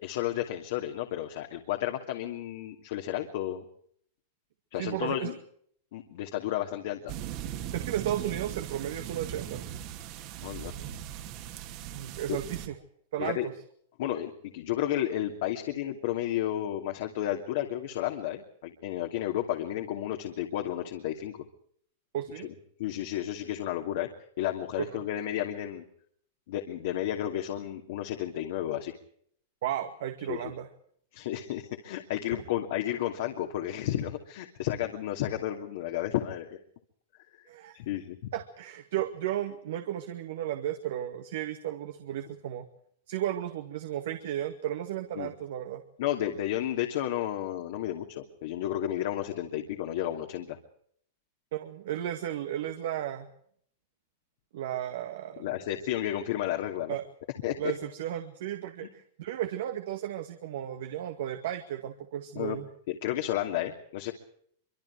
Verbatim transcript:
Eso los defensores, ¿no? Pero, o sea, ¿el quarterback también suele ser alto? O sea, Sí, son porque todos es, de estatura bastante alta. es que en Estados Unidos el promedio es uno ochenta. Onda. Es altísimo. Están Fíjate. altos. Bueno, y yo creo que el, el país que tiene el promedio más alto de altura creo que es Holanda, ¿eh? Aquí en, aquí en Europa, que miden como un ochenta y cuatro, un ochenta y cinco. ¿O sí? Sí, sí, sí, eso sí que es una locura, ¿eh? Y las mujeres creo que de media miden, de, de media creo que son uno setenta y nueve o así. Wow, hay que ir a Holanda. hay, que ir con, hay que ir con zancos, porque si no, te saca, nos saca todo el mundo de la cabeza, madre mía. Sí, sí. Yo, yo no he conocido ningún holandés, pero sí he visto algunos futbolistas como... Sigo a algunos futbolistas como Frenkie de Jong, pero no se ven tan altos, la verdad. No, de, de Jong, de hecho, no, no mide mucho. De Jong yo creo que midirá unos setenta y pico, no llega a un ochenta. No, él es, el, él es la, la... La excepción que confirma la regla, ¿no? La, la excepción, sí, porque yo me imaginaba que todos eran así como de Jong o de Pai, que tampoco es... No, no. Creo que es Holanda, ¿eh? No sé.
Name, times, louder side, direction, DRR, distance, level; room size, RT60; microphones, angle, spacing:
voice 1, 0.0-3.6 4.7-5.4 5.9-7.1 10.4-10.7 12.3-12.4 13.2-13.5 14.0-21.4 22.4-22.5 22.8-24.1 24.4-25.8 26.5-28.9 30.3-30.5 31.1-36.6 37.3-37.4 37.7-38.2 45.2-45.3 46.0-50.6 55.4-57.0 57.4-57.7 62.3-62.6 62.9-64.1, left 12 dB, 65° left, 3 dB, 2.7 m, -32 dB
voice 2, 4.7-5.3 7.7-9.6 11.9-12.7 13.1-13.5 22.1-22.5 24.9-25.0 29.6-30.7 32.3-32.4 37.5-37.8 38.3-42.7 43.1-45.8 51.5-53.3 54.5-55.5 56.9-57.0 57.6-62.7, right 11 dB, 70° right, 7 dB, 2.2 m, -34 dB
sound 1, 7.1-12.7, right 10 dB, 50° right, 2.8 m, -39 dB
25.5 x 24.0 x 4.8 m, 0.64 s
hypercardioid pair, 135°, 0 cm